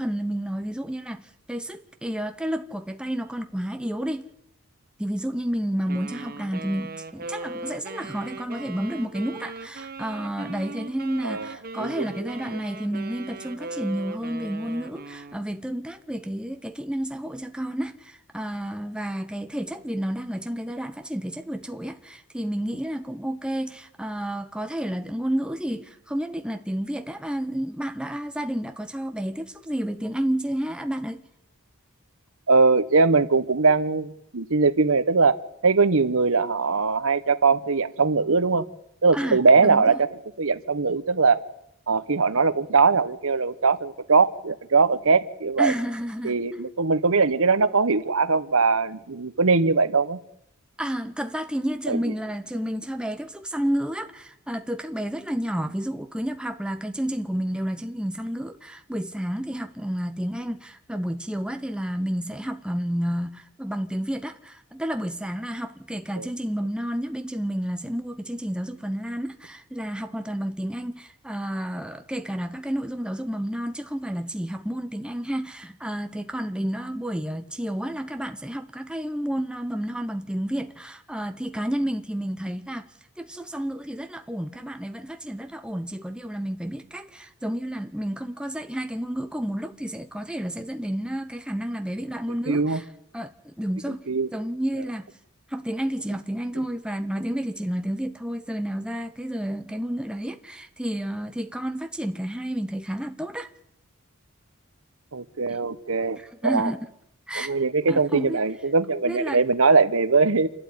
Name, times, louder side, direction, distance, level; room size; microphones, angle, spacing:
voice 1, 0.0-4.3 5.0-31.2 39.1-40.0 45.6-46.3 50.8-82.9 83.2-92.8 93.1-94.0 94.3-95.1 95.5-103.5 105.5-105.6 106.2-106.9 107.3-107.5 107.9-108.4 109.0-109.4, equal, 5° right, 0.9 m, -30 dB
Wind instrument woodwind instrument, 5.9-15.5, right 3 dB, 40° right, 1.3 m, -38 dB
voice 2, 11.8-12.6 32.5-35.4 35.6-38.6 39.0-40.0 40.4-41.4 41.9-45.7 46.2-50.2 51.9-52.0 66.2-66.3 92.5-92.8 94.1-94.3 105.1-106.2 106.4-106.7 107.4-110.5, right 4 dB, 70° right, 1.0 m, -21 dB
27.5 x 12.5 x 9.7 m
head